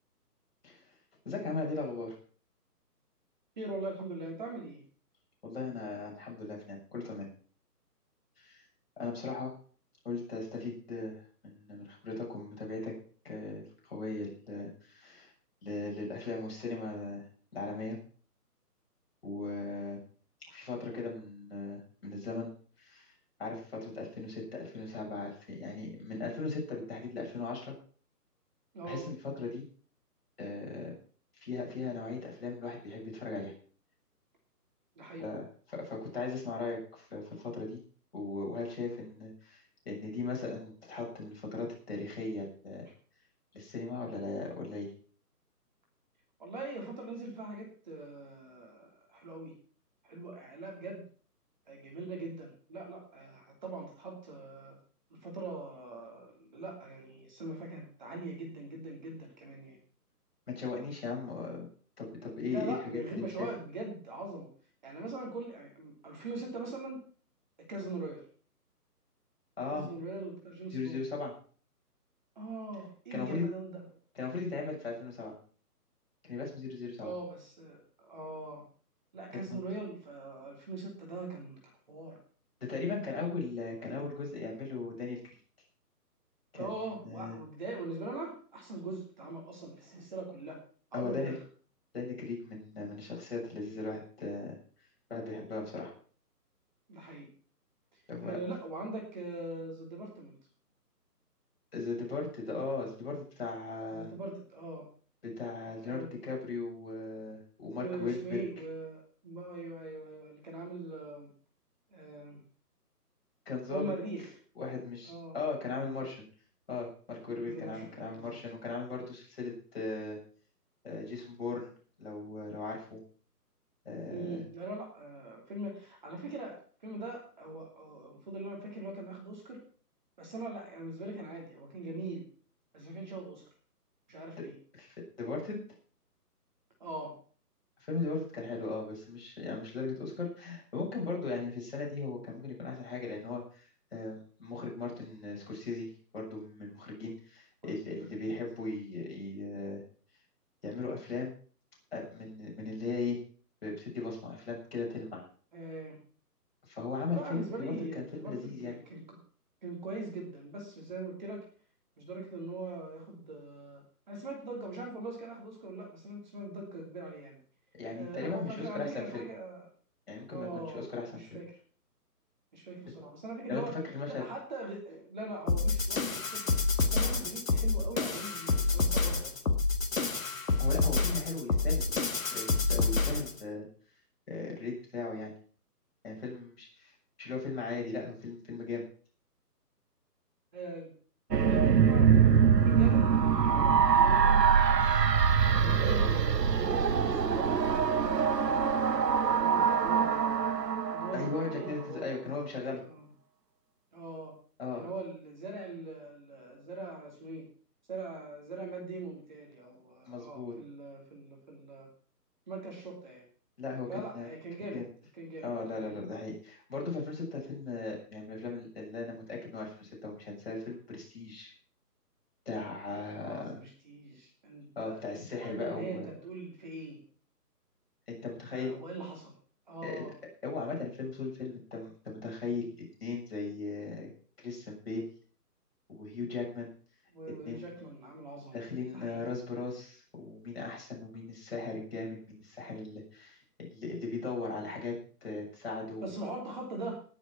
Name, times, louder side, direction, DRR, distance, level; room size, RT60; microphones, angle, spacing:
voice 1, 1.3-2.2 5.4-7.3 8.4-8.7 9.0-9.5 10.0-12.9 13.2-15.3 15.6-17.2 17.5-18.0 19.2-20.0 20.5-22.5 22.8-23.1 23.4-27.7 28.8-29.6 30.4-30.9 31.4-33.5 35.2-35.4 35.7-37.8 38.1-42.9 43.5-44.9 60.6-61.7 62.0-63.5 69.6-69.9 70.7-71.3 73.1-73.5 74.2-75.4 76.2-77.1 79.5-79.6 82.6-85.2 86.5-86.7 87.0-87.4 90.9-91.3 91.9-94.6 95.1-95.9 98.1-98.4 101.7-104.1 105.2-108.5 113.5-113.9 114.6-116.3 116.7-120.2 120.8-121.7 122.0-123.0 123.9-124.4 134.4-134.5 134.8-135.6 137.8-149.8 150.6-151.3 151.9-153.2 153.6-155.2 156.6-158.7 167.8-169.2 170.1-171.4 173.5-174.2 180.6-182.0 182.3-183.7 184.3-185.3 186.0-186.9 187.2-188.9 201.1-202.9 204.6-204.9 210.1-210.6 213.6-214.3 214.7-214.9 215.4-221.5 222.5-223.6 224.8-226.1 228.1-228.7 229.8-230.1 230.4-234.1 234.4-235.1 235.9-236.7 237.4-237.6 238.5-243.4 243.7-246.1, left 4 dB, 40° left, -3 dB, 7.3 m, -38 dB
voice 2, 3.6-4.8 28.7-29.1 35.0-35.3 46.4-49.5 50.0-51.0 51.7-54.8 55.1-59.8 62.5-64.5 64.8-67.0 67.7-68.2 69.7-71.1 72.3-73.8 77.0-77.8 78.1-78.6 79.1-81.6 81.9-82.2 83.8-84.1 86.5-90.6 90.9-91.4 96.9-97.3 97.9-100.4 103.9-104.8 105.8-106.1 107.7-111.3 111.9-112.4 113.7-114.3 115.0-115.4 117.4-118.4 124.1-129.6 130.2-132.2 132.7-133.4 134.1-134.5 136.8-137.2 147.6-148.4 155.5-156.0 157.1-159.2 159.6-161.4 162.0-167.4 167.9-169.6 170.3-171.6 172.5-173.8 174.1-176.4 176.9-179.4 190.5-190.9 191.4-193.1 193.4-195.1 195.6-198.7 199.3-200.5 200.9-203.0 203.9-204.3 204.7-207.5 207.9-211.9 212.5-213.2 213.9-214.8 215.2-216.0 223.2-227.0 228.5-229.3 229.7-230.1 237.1-238.6 238.9-239.2 246.0-247.0, right 2 dB, 30° right, 0 dB, 3.1 m, -42 dB
sound 1, 175.5-183.4, left 3 dB, 55° left, 2.1 m, -28 dB
sound 2, 191.3-201.7, right 7 dB, 90° right, 1.1 m, -24 dB
19.0 x 7.5 x 6.0 m, 0.42 s
hypercardioid pair, 175°, 48 cm